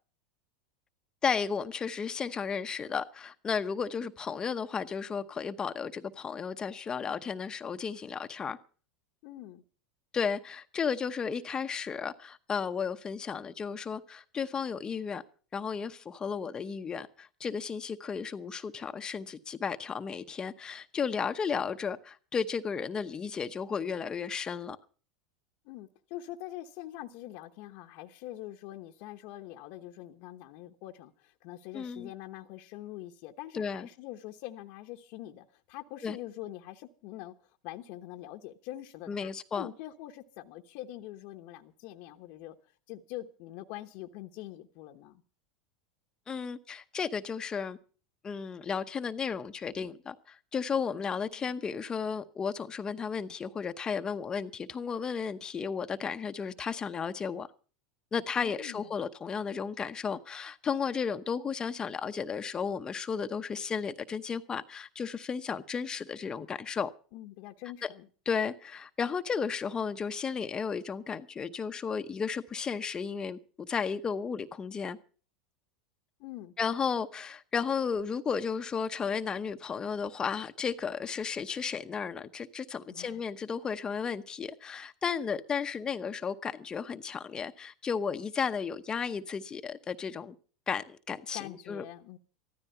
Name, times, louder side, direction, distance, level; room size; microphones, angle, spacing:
voice 1, 1.2-8.6 10.1-15.2 15.5-24.8 31.7-32.1 33.5-33.9 36.0-36.2 39.1-39.7 46.3-47.8 48.2-57.5 58.1-66.9 67.8-67.9 68.3-75.0 76.6-90.3 90.7-91.8, left 6 dB, 25° left, 0.8 m, -34 dB
voice 2, 9.2-9.6 25.6-45.2 51.3-51.5 58.4-58.9 67.1-68.1 76.2-76.5 82.9-83.2 91.3-92.2, left 14 dB, 60° left, 1.0 m, -44 dB
14.5 x 13.5 x 5.6 m
hypercardioid pair, 100°, 3 cm